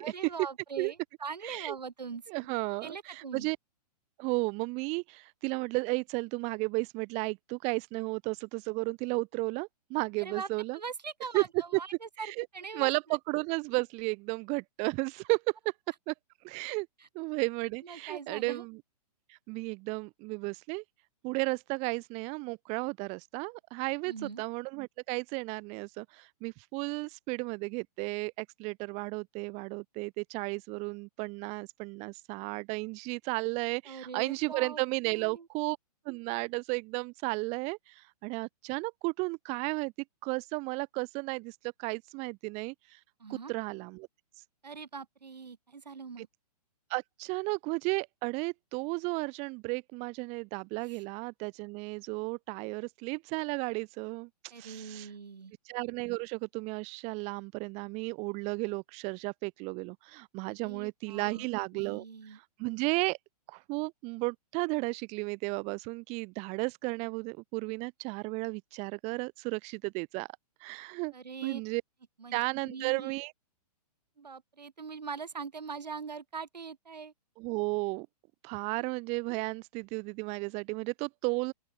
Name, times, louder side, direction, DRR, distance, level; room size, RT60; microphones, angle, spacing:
voice 1, 0.0-2.5 2.8-3.5 10.2-13.2 17.0-17.1 17.8-18.6 24.0-24.4 33.8-35.5 43.2-43.5 44.6-46.3 50.9-51.0 54.5-55.5 60.4-61.5 61.7-62.4 71.1-71.6 72.2-73.1 74.2-77.1, right 5 dB, 90° right, 6.2 m, -42 dB
voice 2, 1.4-1.8 2.3-3.6 4.2-10.8 11.3-11.4 12.2-12.5 12.7-15.7 16.1-16.2 16.4-16.9 17.2-18.8 19.3-20.8 21.2-24.1 24.4-35.8 36.1-39.9 40.2-43.0 43.3-44.1 46.2-46.3 46.9-54.3 54.6-55.1 55.7-63.2 63.5-70.3 70.6-71.1 71.4-71.8 72.3-73.3 77.4-78.1 78.4-81.5, right 27 dB, 30° right, 1.7 m, -34 dB
open air
hypercardioid pair, 130°, 21 cm